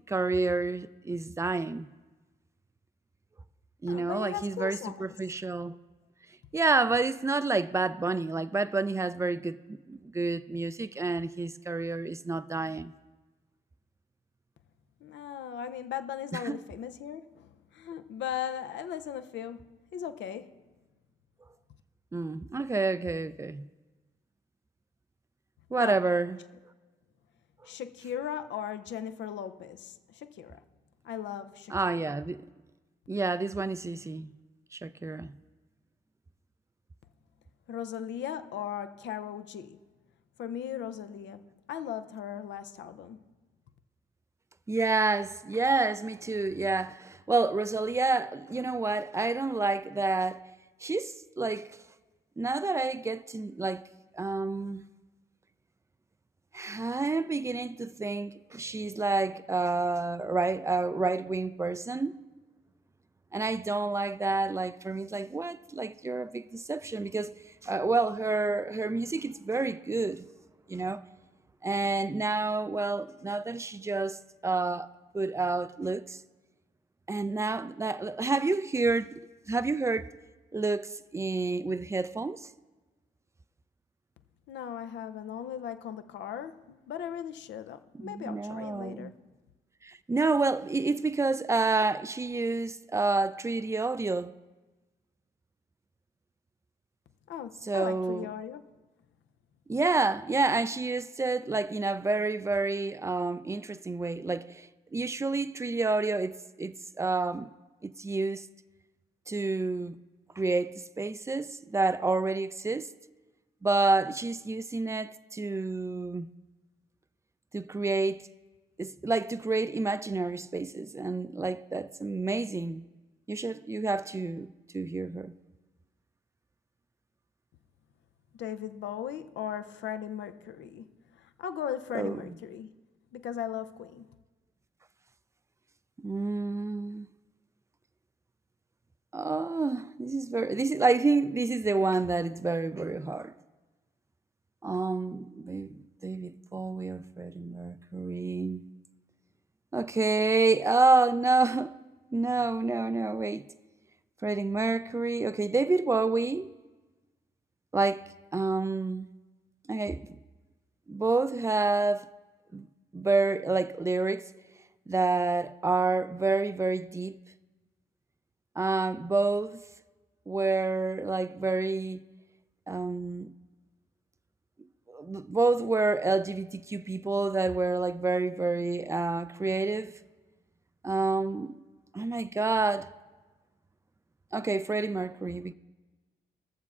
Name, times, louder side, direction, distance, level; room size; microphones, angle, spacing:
voice 1, 0.1-1.9 3.8-5.7 6.5-12.9 16.4-16.6 22.1-23.7 25.7-26.4 31.7-32.5 33.1-34.3 34.7-35.3 44.7-50.4 50.8-51.7 52.4-53.8 54.1-54.9 56.5-62.2 63.3-70.3 70.7-71.0 71.6-74.9 75.1-76.2 77.1-79.1 79.5-80.1 80.5-82.5 87.9-89.1 89.8-94.4 97.6-98.3 99.7-107.5 107.8-108.5 109.3-110.0 110.4-112.9 113.6-116.3 117.5-118.2 118.8-122.8 123.3-124.5 124.7-125.3 131.9-132.2 136.0-137.1 139.1-143.4 144.6-148.7 149.7-151.8 152.1-153.5 154.2-156.5 157.7-158.0 158.3-159.1 159.7-160.2 160.9-162.1 162.5-162.7 162.9-164.3 164.9-167.2 168.6-169.6 170.3-172.0 172.7-173.3 174.9-180.0 180.8-181.6 181.9-182.9 184.3-185.5, right 3 dB, 15° right, 0.4 m, -29 dB
voice 2, 3.9-5.2 15.0-20.6 25.8-26.0 27.6-30.6 31.0-32.1 37.7-39.8 40.4-43.2 84.5-89.2 97.3-98.6 128.4-132.7 133.1-134.1, left 9 dB, 75° left, 0.5 m, -38 dB
21.5 x 7.1 x 2.4 m
supercardioid pair, 50°, 19 cm